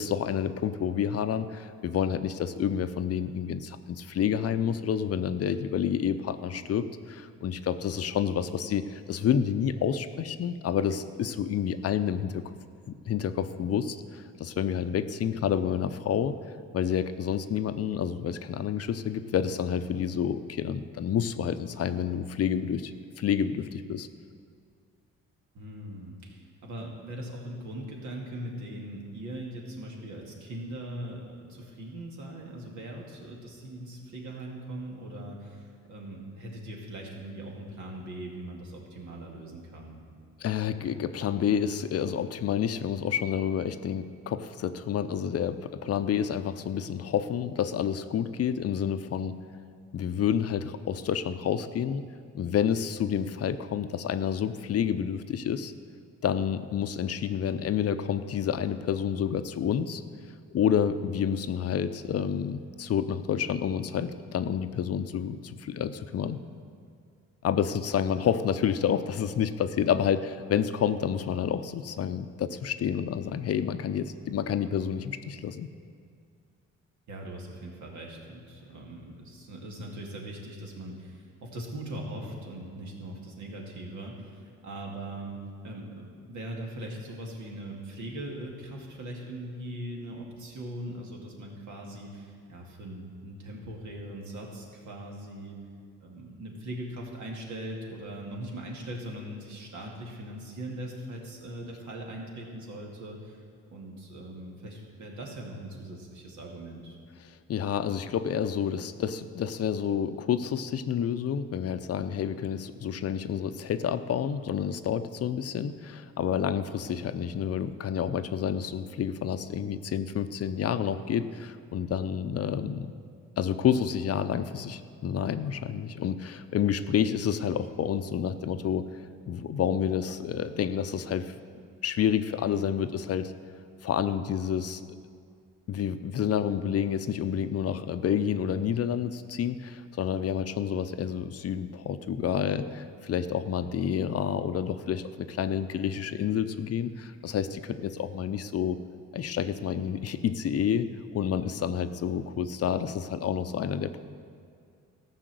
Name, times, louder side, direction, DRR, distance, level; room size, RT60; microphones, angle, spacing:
voice 1, 0.0-12.4 13.1-16.4 16.7-24.1 40.4-49.4 49.9-52.0 52.3-55.7 56.2-60.0 60.5-66.4 67.4-75.7 107.5-122.9 123.4-128.9 129.3-131.3 131.8-133.3 133.8-134.8 135.7-148.8 149.1-154.0, left 8 dB, 55° left, 11 dB, 0.6 m, -29 dB
voice 2, 25.5-40.0 77.1-95.6 96.0-103.4 103.7-107.0, right 1 dB, 70° right, -1 dB, 2.4 m, -40 dB
14.0 x 5.7 x 7.8 m, 2.2 s
cardioid pair, 90°, 30 cm